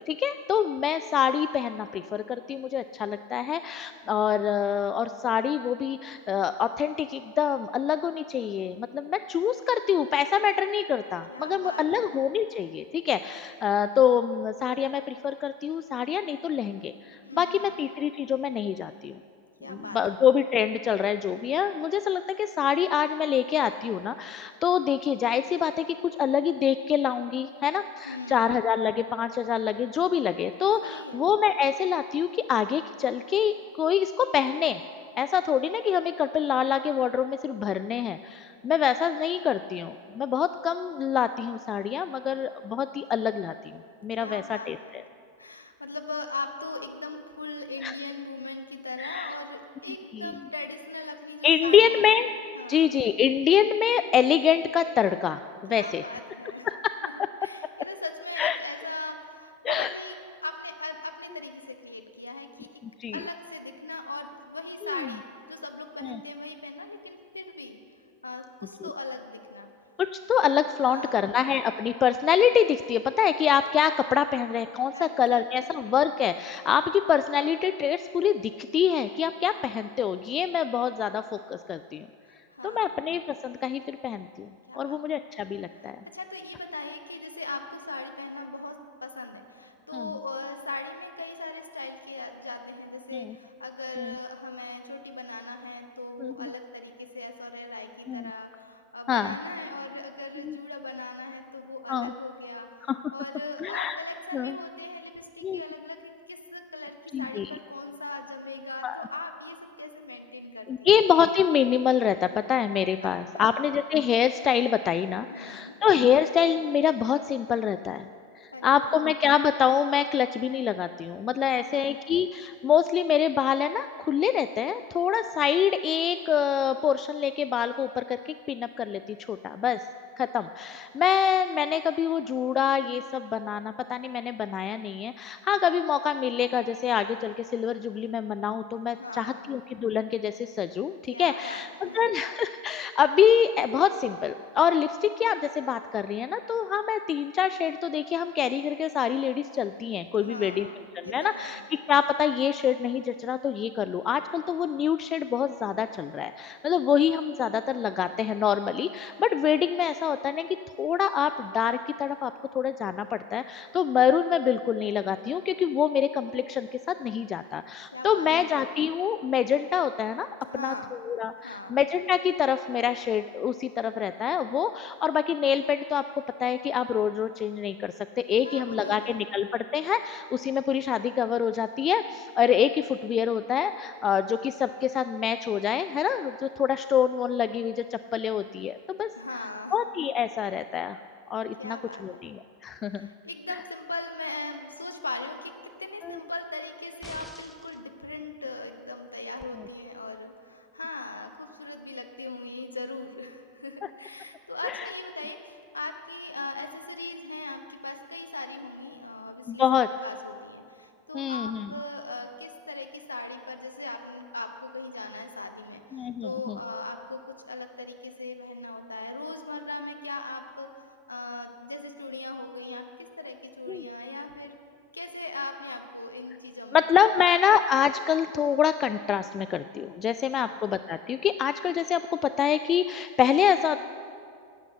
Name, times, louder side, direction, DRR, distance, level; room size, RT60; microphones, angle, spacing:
voice 1, 0.1-19.2 19.7-34.8 35.2-45.0 47.8-47.9 49.0-49.3 50.1-50.3 51.4-52.3 52.7-56.0 56.6-57.1 58.4-58.6 59.6-59.9 63.0-63.2 64.8-65.0 66.0-66.2 68.8-68.9 70.0-82.1 82.6-84.5 84.7-86.0 89.9-90.1 93.1-93.2 94.0-94.1 96.2-96.5 98.1-98.3 99.1-99.3 100.4-100.6 101.9-102.1 102.9-103.0 103.6-104.0 104.3-104.6 105.4-105.6 107.1-107.5 108.8-109.0 110.7-118.1 118.4-128.2 128.5-129.8 130.2-150.7 150.9-151.6 151.9-160.5 160.8-170.3 170.6-176.1 176.4-189.1 189.7-191.0 191.3-193.1 196.0-196.2 203.8-203.9 204.6-204.9 209.5-209.9 211.1-211.7 215.9-216.6 223.7-223.8 226.7-233.8, left 9 dB, 25° left, 11 dB, 0.3 m, -26 dB
voice 2, 11.3-12.1 17.2-17.8 19.6-20.0 28.0-28.5 30.8-31.2 44.2-44.9 45.4-52.1 52.5-53.0 55.7-56.7 57.0-57.1 57.4-60.1 60.4-62.7 63.1-65.2 65.5-67.8 68.2-69.7 70.8-71.3 74.9-75.7 82.3-82.9 84.7-85.0 85.8-102.7 103.1-110.9 113.0-113.6 115.3-115.8 118.5-119.0 121.5-122.1 139.0-139.5 141.1-142.1 150.2-151.6 167.9-168.3 170.4-170.9 171.4-171.8 178.4-179.3 189.2-189.8 191.6-192.2 192.9-195.5 195.8-209.7 210.0-222.9 223.2-224.6 224.9-226.8 230.4-230.6, left 3 dB, 80° left, 7 dB, 0.8 m, -38 dB
sound 1, 197.0-197.8 199.4-199.5, left 1 dB, ahead, 0.7 m, -46 dB
12.0 x 9.1 x 7.8 m, 2.4 s
figure-of-eight pair, 90°, 0 cm